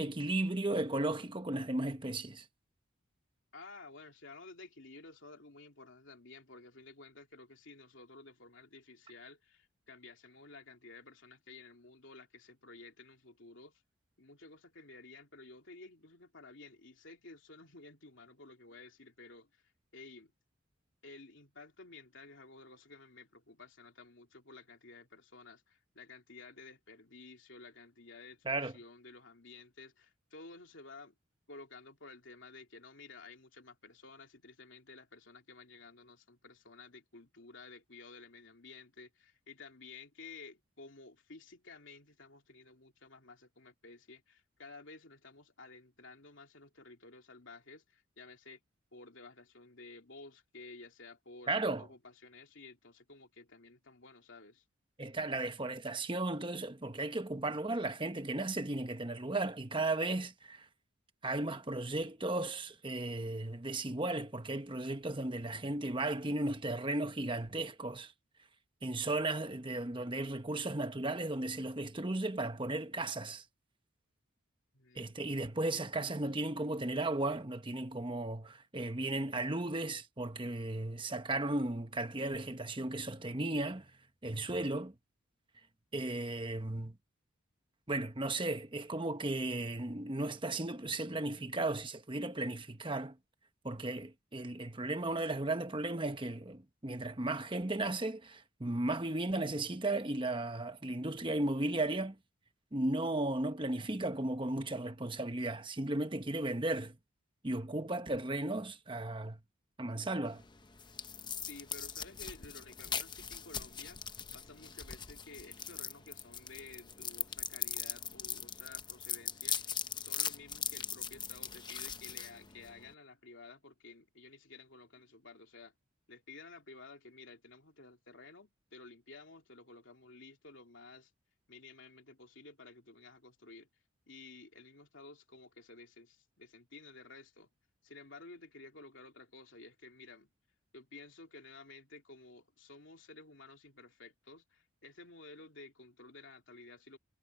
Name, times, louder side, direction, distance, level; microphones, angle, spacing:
voice 1, 0.0-2.4 28.4-28.7 51.5-51.9 55.0-60.6 61.2-68.1 68.8-73.4 74.9-83.9 84.2-84.9 85.9-86.9 87.9-93.2 93.6-102.2 102.7-107.0 107.4-109.4 109.8-110.4, right 2 dB, 25° right, 1.1 m, -35 dB
voice 2, 3.5-13.8 14.2-19.6 19.9-20.3 21.0-31.1 31.5-48.6 48.9-51.5 51.8-54.6 74.7-75.2 111.3-114.0 114.3-125.7 126.1-131.1 131.5-133.7 134.1-137.5 137.8-140.3 140.7-147.0, left 3 dB, 65° left, 2.9 m, -53 dB
sound 1, 110.3-122.9, left 7 dB, 20° left, 0.8 m, -40 dB
head